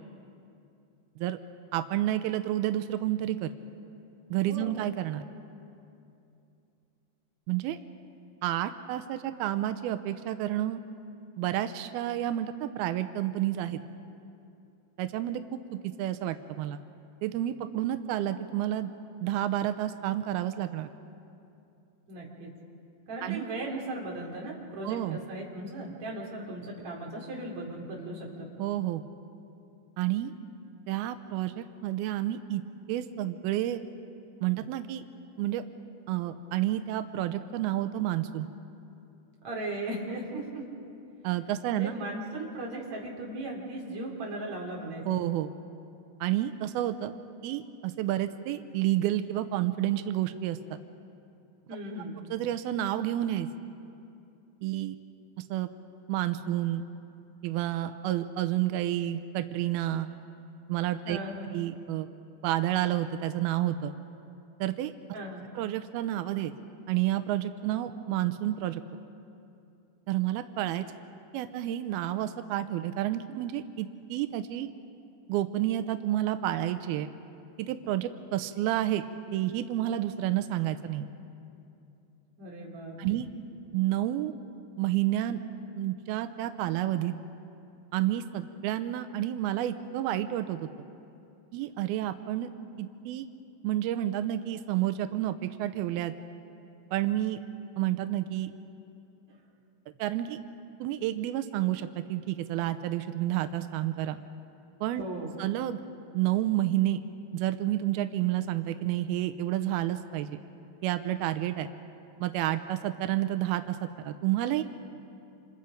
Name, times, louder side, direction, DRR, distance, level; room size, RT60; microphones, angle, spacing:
voice 1, 1.7-3.5 4.3-5.2 7.5-7.8 8.4-10.8 11.4-13.8 15.0-16.8 17.2-18.9 19.2-20.9 23.2-23.5 24.8-25.2 28.6-29.0 30.0-30.3 30.9-32.6 32.9-33.8 34.4-35.0 35.4-35.6 36.1-38.5 41.2-41.9 45.1-45.5 46.2-47.1 47.4-50.8 52.3-53.5 54.6-55.0 55.4-55.7 56.1-56.9 57.4-60.1 60.7-61.2 61.5-62.1 62.4-63.9 64.6-64.9 65.5-66.5 66.9-68.8 70.1-70.9 71.3-74.7 75.3-77.1 77.6-79.0 79.3-81.1 83.0-83.3 83.7-84.4 84.8-85.4 85.8-87.2 87.9-90.7 91.5-92.5 92.8-93.3 93.6-96.1 96.9-97.4 97.8-98.5 100.0-100.4 100.8-104.2 104.8-105.0 105.4-105.8 106.1-107.0 107.3-110.4 110.8-111.7 112.2-113.8 114.0-114.6, right 13 dB, 90° right, 10 dB, 2.2 m, -30 dB
voice 2, 4.5-4.8 22.1-22.5 23.1-28.5 39.4-41.0 41.7-45.2 51.7-52.2 61.0-61.5 65.1-65.4 82.4-83.2 99.3-99.4 105.0-105.3, right 1 dB, 40° right, -2 dB, 4.2 m, -37 dB
28.5 x 27.5 x 5.2 m, 2.7 s
omnidirectional pair, 5.2 m